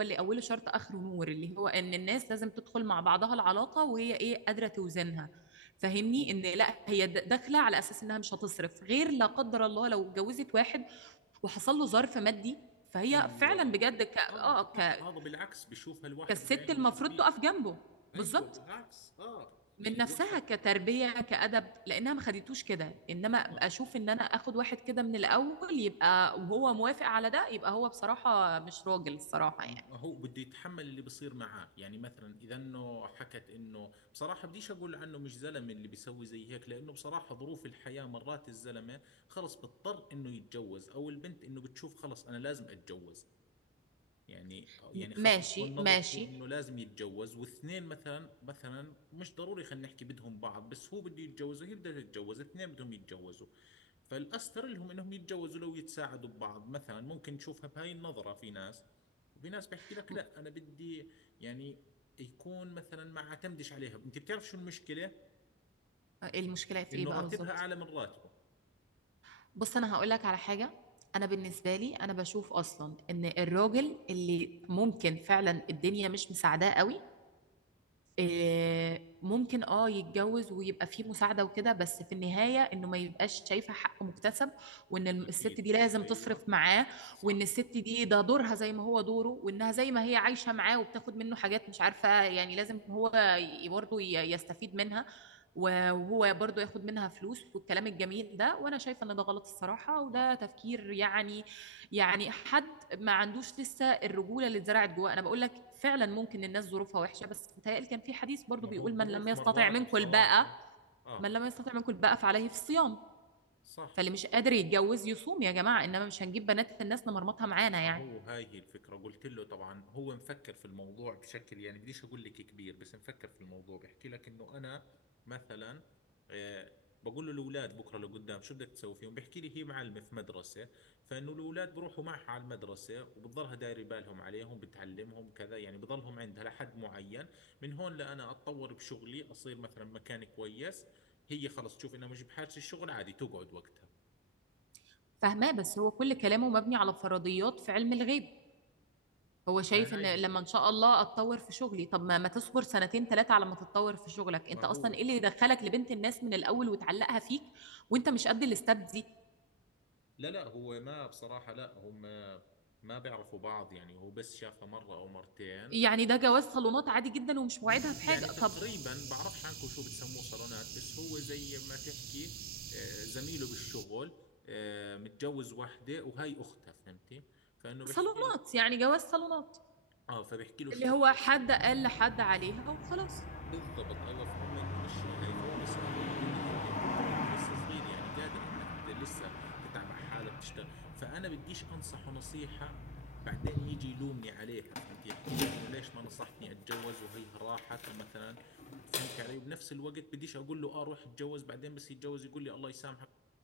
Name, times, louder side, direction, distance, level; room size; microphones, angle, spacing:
voice 1, 0.0-5.3 5.5-11.1 11.4-12.6 12.9-15.0 16.3-17.8 18.1-18.4 19.8-29.7 44.9-46.3 66.2-67.3 69.3-70.7 71.1-77.0 78.2-95.3 95.6-97.4 97.7-105.5 105.8-107.4 107.6-110.5 111.2-113.0 114.0-118.0 145.2-148.3 149.5-159.0 165.7-168.5 178.0-179.4 180.7-183.2, right 5 dB, 80° right, 0.7 m, -31 dB
voice 2, 5.9-6.4 13.1-13.8 14.3-17.3 18.1-19.6 19.8-20.2 23.5-23.6 29.6-43.2 44.3-58.8 59.4-61.8 62.2-65.1 66.9-68.2 85.2-85.6 86.0-86.4 87.2-87.4 100.1-100.3 108.6-110.5 111.0-111.3 113.6-114.0 117.8-124.8 125.3-125.8 126.3-126.7 127.0-140.8 141.3-143.9 149.7-150.3 154.5-155.0 160.2-162.4 162.8-165.8 167.7-172.3 172.7-174.1 174.4-177.2 177.6-178.3 180.1-181.0 181.3-181.4 183.4-192.8 193.2-198.6 198.9-203.1, left 4 dB, 75° left, 0.8 m, -45 dB
sound 1, 167.7-173.9, right 8 dB, 50° right, 0.9 m, -45 dB
sound 2, 181.5-199.4, left 3 dB, 40° left, 1.1 m, -41 dB
20.5 x 19.0 x 9.1 m
head